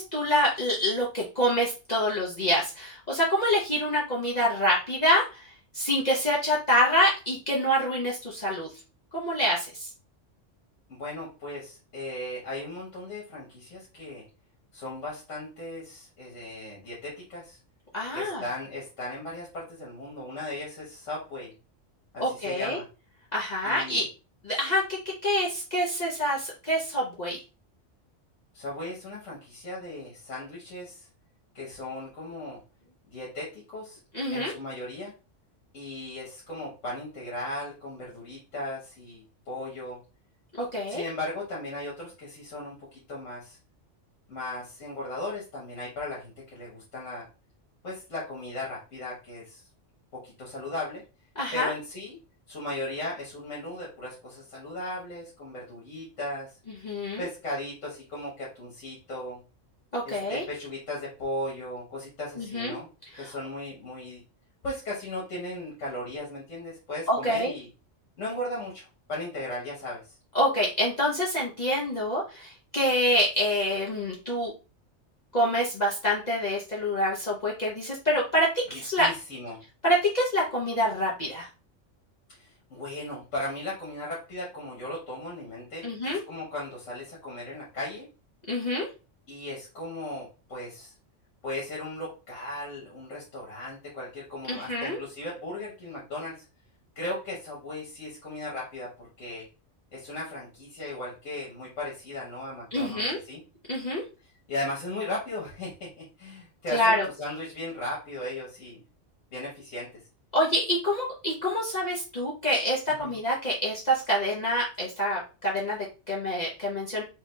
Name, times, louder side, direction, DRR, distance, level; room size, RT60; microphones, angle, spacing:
voice 1, 0.0-8.7 9.1-9.9 17.9-18.4 22.2-22.8 23.3-24.0 24.4-27.4 34.1-34.5 40.6-41.0 51.4-51.7 56.8-57.3 59.9-60.4 62.4-62.8 63.1-63.3 67.1-67.5 70.3-74.5 75.3-79.1 79.8-81.5 85.8-86.2 88.5-88.9 94.5-95.0 102.7-103.2 103.7-104.0 106.7-107.1 110.3-117.0, equal, 40° left, -5 dB, 0.8 m, -26 dB
voice 2, 10.9-14.2 14.7-17.6 18.1-21.5 22.1-22.9 23.6-24.0 28.5-31.1 31.5-32.6 33.1-34.0 34.3-35.1 35.7-40.0 40.9-43.6 44.3-47.3 47.8-49.6 50.1-51.0 51.5-52.2 52.5-56.5 57.2-59.4 60.1-62.9 63.1-64.2 64.6-67.7 68.2-70.0 78.7-79.6 82.3-88.1 89.3-90.9 91.4-96.4 96.9-99.5 99.9-103.4 104.5-108.8 109.3-110.0 112.9-113.1, left 1 dB, 85° left, -4 dB, 1.5 m, -37 dB
4.6 x 2.7 x 2.3 m, 0.32 s
omnidirectional pair, 1.3 m